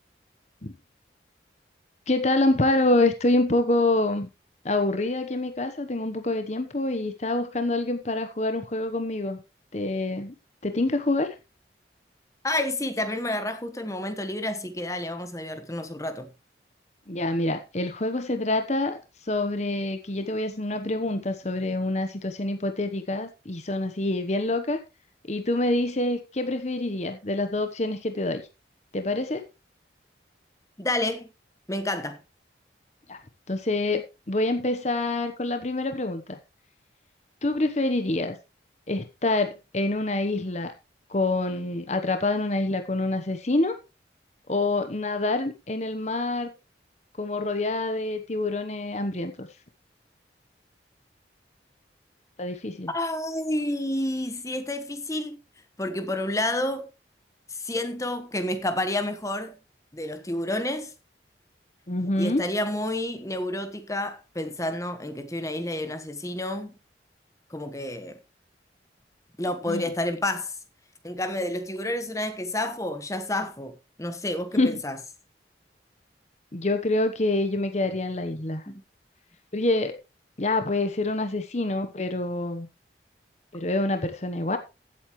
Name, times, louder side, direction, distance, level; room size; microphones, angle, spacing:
voice 1, 2.1-4.3 4.6-9.4 9.7-10.3 10.6-11.4 17.1-19.0 19.2-24.8 25.3-28.4 28.9-29.5 33.1-33.2 33.5-36.4 37.4-38.4 38.9-40.7 41.1-43.7 44.5-46.5 47.2-49.5 52.4-52.9 61.9-62.4 69.7-69.9 74.6-74.8 76.5-78.6 79.5-80.0 80.4-82.7 83.5-84.6, left 2 dB, 40° left, 1.0 m, -26 dB
voice 2, 12.4-16.3 30.8-31.3 31.7-32.2 52.9-55.4 55.8-56.9 57.5-59.6 59.9-60.9 62.2-66.7 67.5-68.2 69.4-70.5 71.0-75.0 78.7-78.8, left 1 dB, 20° left, 1.3 m, -30 dB
15.5 x 8.5 x 3.1 m
head